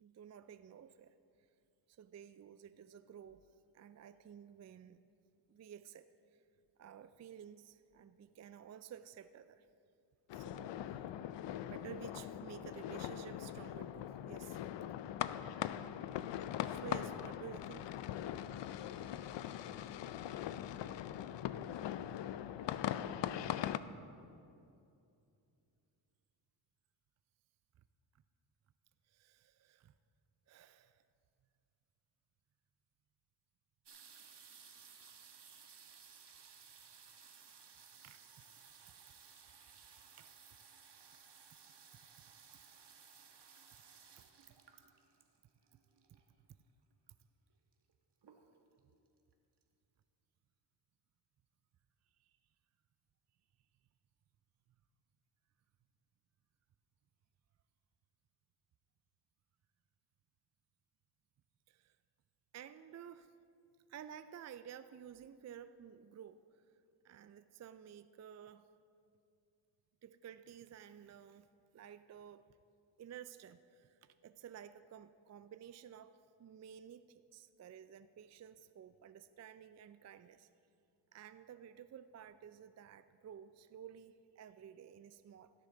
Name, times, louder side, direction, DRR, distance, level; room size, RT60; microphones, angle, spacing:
voice 1, 0.0-1.1 1.9-3.5 3.7-5.0 5.5-6.4 6.8-9.7 10.3-11.1 11.6-14.6 16.7-18.0 29.0-29.9 30.5-31.0 38.0-38.4 40.2-40.3 52.2-52.4 61.7-62.0 62.5-63.3 63.9-66.7 67.0-68.7 70.0-71.5 71.7-72.6 73.0-80.5 81.1-85.5, right 9 dB, 35° right, 12 dB, 0.4 m, -53 dB
sound 1, 10.3-23.8, left 11 dB, 60° left, 0.5 m, -41 dB
sound 2, 33.9-46.4 47.2-47.3 47.5-47.9 48.2-48.8 49.3-49.4 49.6-49.7, right 6 dB, 55° right, 1.2 m, -59 dB
17.0 x 6.8 x 3.9 m, 2.6 s
supercardioid pair, 50°, 50 cm